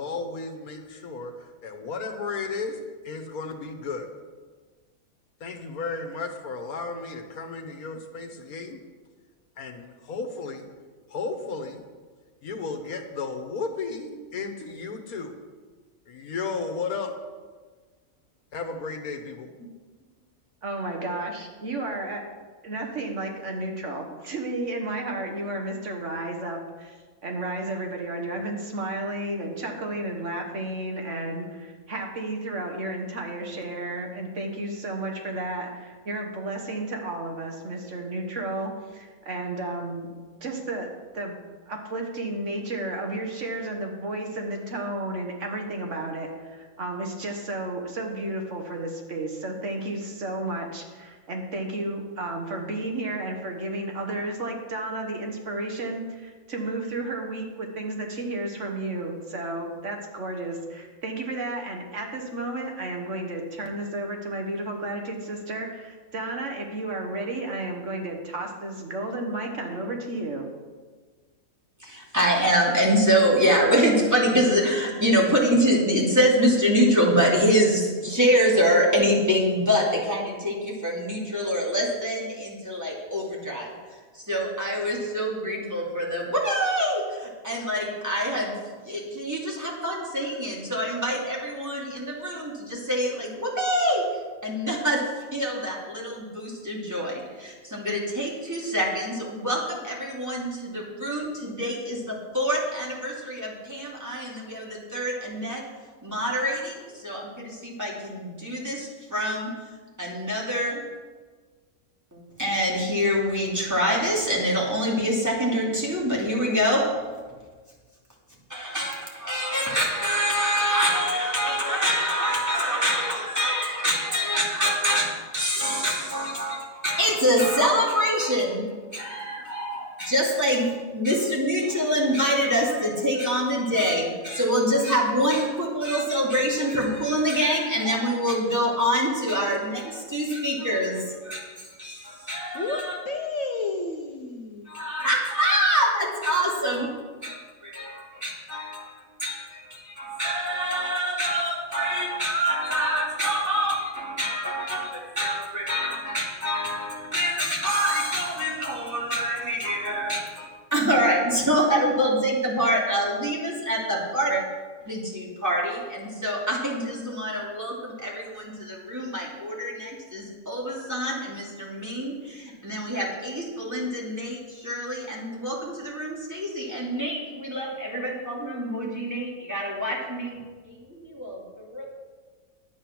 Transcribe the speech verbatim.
Always make sure that whatever it is, it's going to be good. Thank you very much for allowing me to come into your space again. And hopefully, hopefully, you will get the whoopee into you too. Yo, what up? Have a great day, people. Oh my gosh, you are nothing like a neutral. To me, in my heart, you are Mister Rise Up and rise everybody around you. I've been smiling and chuckling and laughing and happy throughout your entire share, and thank you so much for that. You're a blessing to all of us, Mister Neutral, and um, just the the uplifting nature of your shares and the voice and the tone and everything about it. Um, it's just so so beautiful for this space. So thank you so much, and thank you um, for being here and for giving others like Donna the inspiration to move through her week with things that she hears from you. So that's gorgeous. Thank you for that. And at this moment, I am going to turn this over to my beautiful gratitude sister, Donna. If you are ready, I am going to toss this golden mic on over to you. I am, and so yeah, it's funny because you know, putting to it says Mister Neutral, but his shares are anything but. They kind of take you from neutral or less than into like overdrive. So I was so grateful for the whoopee, and like I had, it, you just have fun saying it. So I invite everyone in the room to just say like whoopee, and not feel that little boost of joy. So I'm going to take two seconds. Welcome everyone to the room. Today is the fourth anniversary of Pam I, and then we have the third Annette moderating. So I'm going to see if I can do this from another. And here we try this, and it'll only be a second or two, but here we go. It's a celebration. Just like Mister Neutral invited us to take on the day. So we'll just have one quick little celebration from Kool and the Gang, and then we will go on to our next two speakers. Whoopee! That's awesome. All right, so I will take the part, uh, leave us at the gratitude party, and so I just want to welcome everyone to the room. My order next is Obasan and Mister Ming. And then we have Ace, Belinda, Nate, Shirley, and welcome to the room, Stacy. And Nate, we love everybody calling him Emoji Nate. You gotta watch Nate.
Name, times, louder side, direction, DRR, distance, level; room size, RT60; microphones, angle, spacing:
voice 1, 0.0-2.8 3.0-4.1 5.4-8.8 9.6-10.7 11.1-11.8 12.4-15.3 16.1-17.1 18.5-19.5, left 4 dB, 85° left, 5 dB, 1.6 m, -34 dB
voice 2, 20.6-22.2 22.6-27.0 27.2-40.1 40.4-40.9 41.1-41.4 41.7-70.5, right 2 dB, 55° right, 2 dB, 1.7 m, -32 dB
voice 3, 71.8-83.7 84.1-88.5 88.8-94.0 94.4-95.0 95.3-105.6 106.0-109.5 110.0-110.8 112.1-116.9 118.5-143.0 144.7-146.9 147.2-164.4 164.8-181.8, equal, 10° right, -4 dB, 2.6 m, -25 dB
voice 4, 142.5-144.7, left 3 dB, 60° left, 5 dB, 1.2 m, -31 dB
11.0 x 8.6 x 6.1 m, 1.4 s
omnidirectional pair, 1.5 m